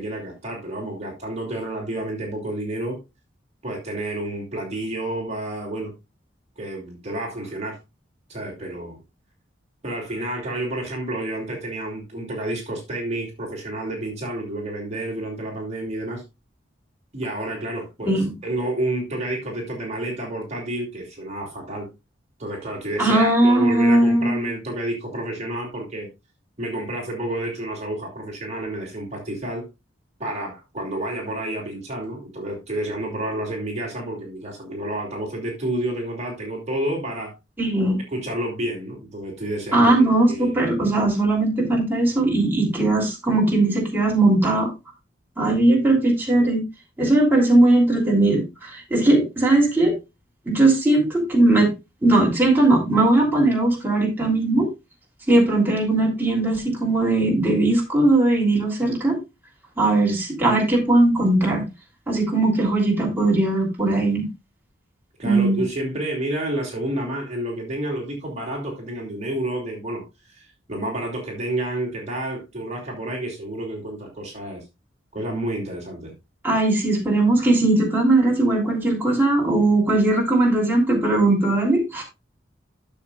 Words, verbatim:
quieras gastar, pero vamos, gastándote relativamente poco dinero, puedes tener un platillo, va, bueno, que te va a funcionar, ¿sabes? Pero, pero al final, claro, yo por ejemplo, yo antes tenía un, un tocadiscos Technics profesional de pinchar, lo tuve que vender durante la pandemia y demás. Y ahora, claro, pues mm. tengo un tocadiscos de estos de maleta portátil que suena fatal. Entonces, claro, estoy deseando ah. volver a comprarme el tocadiscos profesional porque me compré hace poco, de hecho, unas agujas profesionales, me dejé un pastizal para cuando vaya por ahí a pinchar, ¿no? Entonces estoy deseando probarlas en mi casa porque en mi casa tengo los altavoces de estudio, tengo tal, tengo todo para sí. escucharlos bien, ¿no? Entonces estoy deseando... Ah, no, súper, o sea, solamente falta eso y, y quedas, como quien dice, quedas montado. Ay, pero qué chévere. Eso me parece muy entretenido. Es que, ¿sabes qué? Yo siento que me... No, siento no. Me voy a poner a buscar ahorita mismo si de pronto hay alguna tienda así como de, de discos o de vinilo cerca. A ver, si, a ver qué puedo encontrar. Así como qué joyita podría haber por ahí. Claro, mm. tú siempre mira en la segunda mano, en lo que tengan los discos baratos, que tengan de un euro, de, bueno, los más baratos que tengan, qué tal, tú rasca por ahí que seguro que encuentras cosas, cosas muy interesantes. Ay, sí, esperemos que sí. De todas maneras, igual cualquier cosa o cualquier recomendación te pregunto, dale.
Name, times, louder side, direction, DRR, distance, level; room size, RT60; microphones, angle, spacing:
voice 1, 0.0-3.0 3.6-5.9 6.6-7.8 8.3-9.0 9.8-16.2 17.1-21.9 22.4-26.1 26.6-29.6 30.2-37.3 38.1-39.9 40.3-40.6 65.2-74.6 75.1-76.1, right 1 dB, 35° right, -1 dB, 2.8 m, -30 dB
voice 2, 23.0-24.5 37.6-38.0 39.7-44.7 45.4-46.6 47.0-49.9 50.5-51.7 52.0-54.7 55.3-59.2 59.8-61.6 62.1-64.2 65.2-65.6 76.4-82.0, right 2 dB, 10° right, -2 dB, 3.2 m, -19 dB
12.5 x 7.1 x 2.4 m, 0.24 s
head